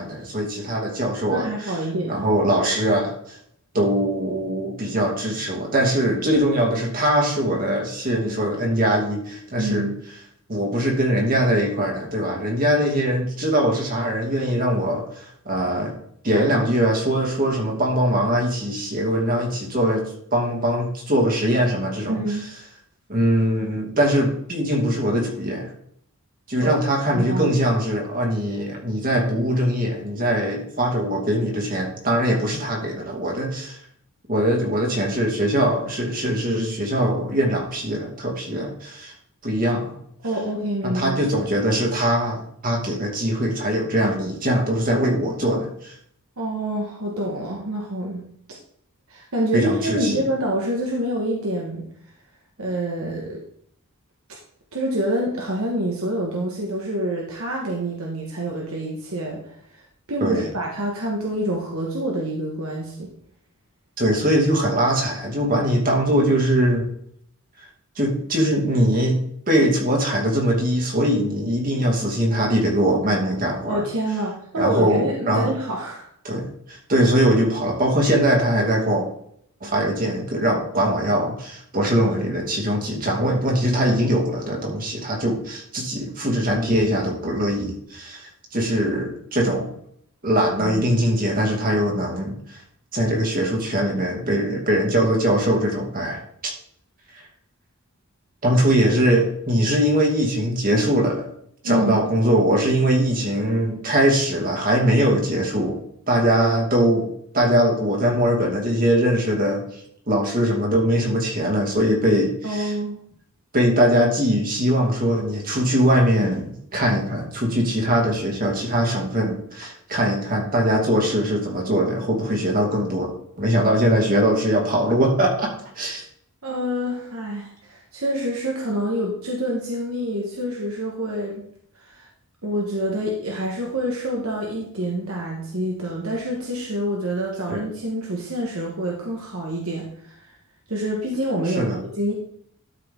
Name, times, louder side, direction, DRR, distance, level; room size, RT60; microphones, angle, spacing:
voice 1, 0.0-1.7 2.1-3.1 3.7-9.9 10.5-15.9 16.2-20.0 20.3-22.4 23.1-25.7 26.5-33.8 34.3-39.1 39.4-40.0 40.8-45.9 49.5-50.3 60.2-60.5 64.0-66.9 68.0-69.2 69.5-73.8 74.6-75.5 76.2-79.1 79.6-89.7 90.2-92.6 92.9-96.2 98.4-101.3 101.6-105.8 106.1-107.1 107.3-109.6 110.1-112.7 113.5-123.1 123.4-126.0 137.5-137.6 141.5-141.8, equal, 40° right, 0 dB, 2.5 m, -21 dB
voice 2, 1.3-2.3 9.6-10.0 22.1-22.5 26.6-26.8 27.1-27.5 40.2-41.3 46.4-48.2 49.1-51.9 52.6-53.4 54.7-59.4 59.7-59.8 60.1-63.1 73.7-76.1 90.6-90.9 101.6-102.0 112.4-113.0 126.4-131.5 131.8-132.1 132.4-140.3 140.7-142.1, right 1 dB, 70° right, -2 dB, 1.8 m, -26 dB
12.5 x 5.9 x 3.8 m, 0.66 s
head